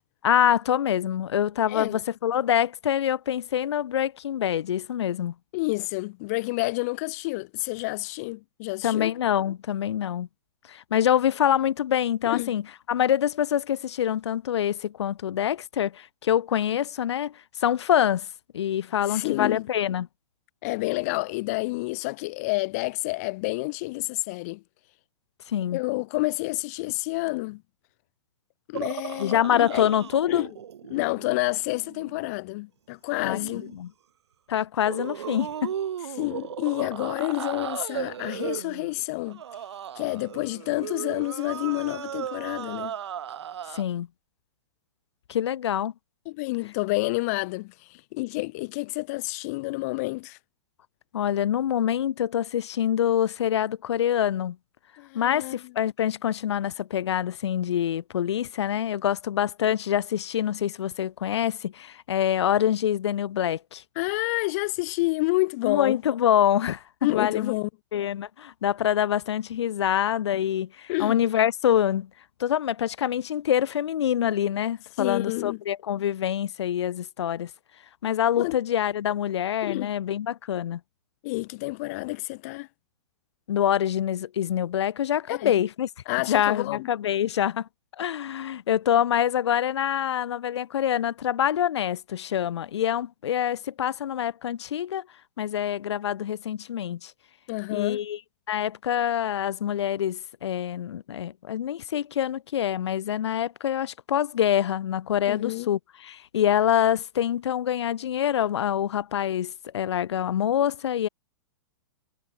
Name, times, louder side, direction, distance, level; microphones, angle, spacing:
voice 1, 0.2-5.3 8.8-10.3 10.7-18.3 18.5-20.1 25.5-25.8 29.2-30.4 33.2-33.9 34.5-35.7 43.7-44.1 45.3-45.9 51.1-54.6 55.1-63.8 65.6-66.8 67.1-67.5 67.9-72.1 72.4-77.5 78.0-80.8 83.5-85.9 86.3-87.7 88.0-95.1 95.4-97.1 97.7-98.2 98.5-111.1, left 10 dB, 75° left, 0.8 m, -25 dB
voice 2, 1.7-2.0 5.5-9.1 12.3-12.5 19.1-19.6 20.6-24.6 25.7-27.6 28.7-29.9 30.3-30.5 30.9-33.7 36.1-39.4 40.0-42.9 46.3-50.4 55.0-55.6 64.0-66.0 67.0-67.7 70.9-71.2 75.0-75.6 78.4-78.6 79.6-79.9 81.2-82.7 85.3-85.6 86.1-86.9 97.5-98.0 105.3-105.7, left 24 dB, 35° left, 0.6 m, -29 dB
sound 1, 28.7-32.2 33.3-33.8 34.8-43.8, right 9 dB, 75° right, 4.4 m, -36 dB
hypercardioid pair, 155°, 14 cm